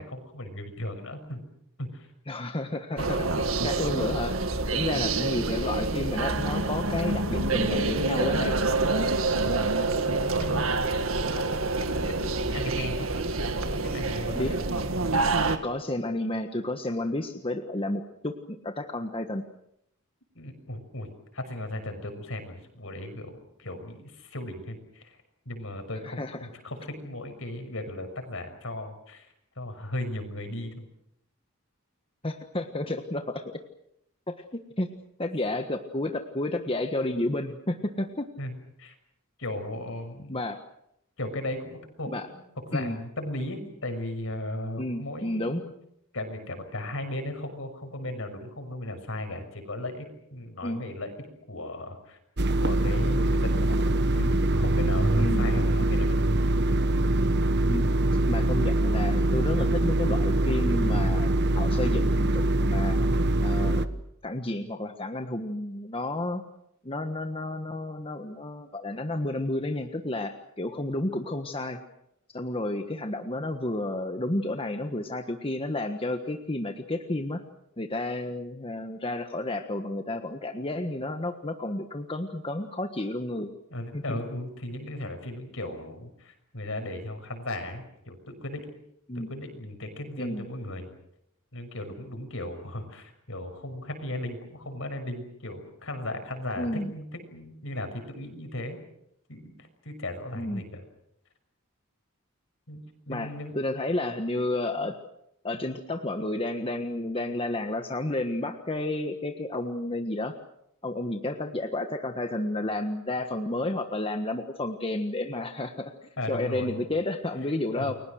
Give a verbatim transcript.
không không phải là người bình thường nữa. Ca chung nữa hả? Tính ra là nhiều thể loại phim mà nó nó có cái đặc điểm về nghề nghiệp nhau á. Biết tôi có xem anime, tôi có xem One Piece với lại là một chút Attack on Titan. Ui, ui, Attack on Titan tôi cũng xem rồi, bộ đấy kiểu kiểu bị siêu đỉnh ấy. Nhưng mà tôi không không, không thích mỗi cái việc là tác giả cho cho hơi nhiều người đi thôi. Đúng rồi. Tác giả tập cuối tập cuối tác giả cho đi diễu binh. Ừ. Kiểu Mà kiểu cái đấy cũng thuộc mà thuộc ừ, dạng tâm lý ấy. Tại vì ờ, ừ, mỗi ừ, đúng. cả về cả cả hai bên ấy không có không có bên nào đúng không có bên nào sai cả, chỉ có lợi ích, Ừ. nói về lợi ích của của cái dân tộc thôi, chứ không bên nào đúng hay sai cả cái đấy. Mà công nhận là tôi rất là thích mấy cái loại phim mà họ xây dựng kịch mà ờ, phản diện hoặc là phản anh hùng, nó nó nó nó nó nó, nó gọi là nó năm mươi năm mươi đó nha, tức là kiểu không đúng cũng không sai, xong rồi cái hành động đó nó vừa đúng chỗ này nó vừa sai chỗ kia, nó làm cho cái khi mà cái kết phim á, người ta ờ, ra ra khỏi rạp rồi mà người ta vẫn cảm giác như nó nó nó còn bị cấn cấn cấn cấn khó chịu trong người. Ờ, ờ, ừ, thì những cái thể loại phim ấy kiểu người ta để cho khán giả ấy, kiểu tự quyết định Ừ. tự quyết định cái kết riêng cho mỗi Ừ. người, nên kiểu đúng đúng kiểu kiểu không happy ending cũng không bad ending, kiểu khán giả khán Ừ. giả thích thích như nào thì tự nghĩ như thế, chứ, chứ chả rõ ràng gì cả. Ừ. Mà nhưng tôi đã nhưng thấy là hình như ở ở trên TikTok mọi người đang đang đang la làng la xóm lên bắt cái cái cái ông gì đó, ông ông gì chắc tác giả của Attack on Titan là làm ra phần mới hoặc là làm ra một cái phần kèm để mà à cho đúng Eren rồi. đừng có chết á. Ông biết cái vụ đó không?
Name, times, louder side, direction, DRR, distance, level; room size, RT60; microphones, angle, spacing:
voice 1, 0.0-1.4 1.8-2.1 4.9-5.1 9.3-13.1 13.4-14.5 20.3-25.2 25.4-29.3 29.5-30.9 38.4-38.9 39.4-40.4 41.2-42.4 42.7-45.7 46.1-50.1 50.3-51.1 51.5-52.2 52.6-56.3 83.7-88.8 89.1-90.9 91.5-98.8 99.3-100.8 102.7-103.6 116.2-116.8 117.8-117.9, left 1 dB, 70° left, 7 dB, 6.1 m, -36 dB
voice 2, 2.3-4.4 4.7-8.6 14.3-14.5 15.6-19.4 26.0-26.4 32.2-33.6 34.3-34.4 34.8-34.9 35.2-38.3 40.3-40.6 42.1-42.3 42.7-43.0 44.8-45.6 50.6-50.9 55.2-55.5 57.7-58.0 58.3-63.0 63.4-63.9 64.2-66.4 66.8-71.8 72.3-77.4 77.8-83.5 83.9-84.2 89.1-89.3 90.2-90.5 96.6-96.9 100.3-100.6 103.1-105.0 105.4-110.4 110.8-117.9, left 1 dB, 25° left, 5 dB, 1.5 m, -31 dB
sound 1, 3.0-15.6, right 3 dB, 70° right, 2.1 m, -27 dB
sound 2, 52.4-63.9, right 1 dB, 55° right, 1.2 m, -23 dB
30.0 x 23.0 x 6.5 m, 0.77 s
head